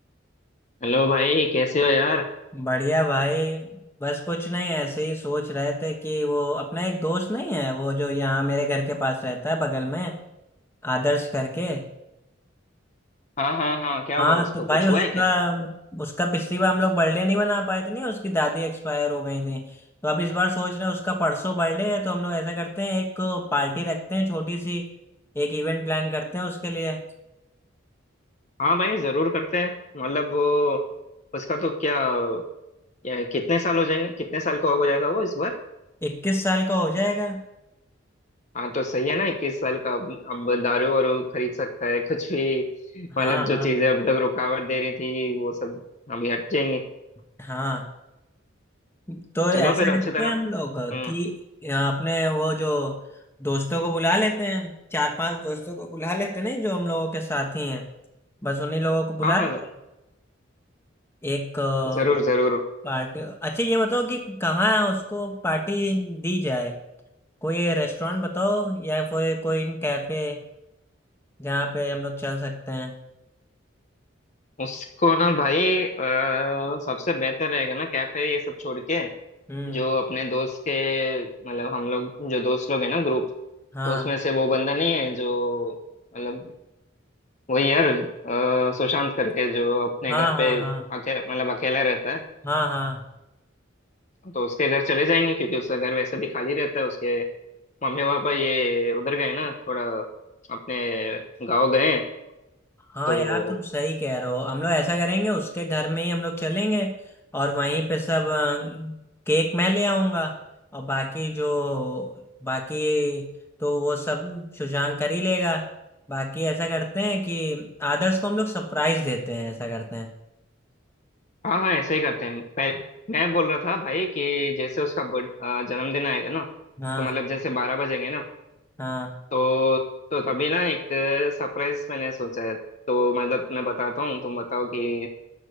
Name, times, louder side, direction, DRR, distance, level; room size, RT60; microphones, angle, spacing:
voice 1, 0.8-2.3 13.4-15.2 28.6-30.9 31.3-32.5 33.0-35.6 38.5-42.7 43.0-45.8 46.1-46.8 49.5-50.3 50.9-51.1 59.2-59.6 61.9-62.6 74.6-79.1 79.7-83.3 83.8-85.8 86.1-86.5 87.5-90.6 90.9-92.2 94.3-97.3 97.8-100.1 100.5-102.1 103.1-103.5 121.4-122.8 123.1-126.5 127.0-128.2 129.3-132.6 132.9-135.1, left 2 dB, 40° left, 4 dB, 1.1 m, -25 dB
voice 2, 2.5-10.2 10.8-11.8 14.2-19.6 20.0-24.9 25.3-27.0 36.0-37.4 43.1-43.7 47.4-47.9 49.1-51.3 51.6-53.0 53.4-57.9 58.4-59.5 61.2-62.1 62.8-66.8 67.4-70.4 71.4-72.9 79.5-79.8 83.7-84.1 90.1-90.8 92.4-93.0 102.9-107.0 107.3-109.0 109.3-110.4 110.7-112.1 112.4-113.3 113.6-115.6 116.1-120.1 126.8-127.1 128.8-129.1, left 1 dB, 15° left, 3 dB, 1.3 m, -26 dB
13.0 x 6.5 x 6.7 m, 0.92 s
head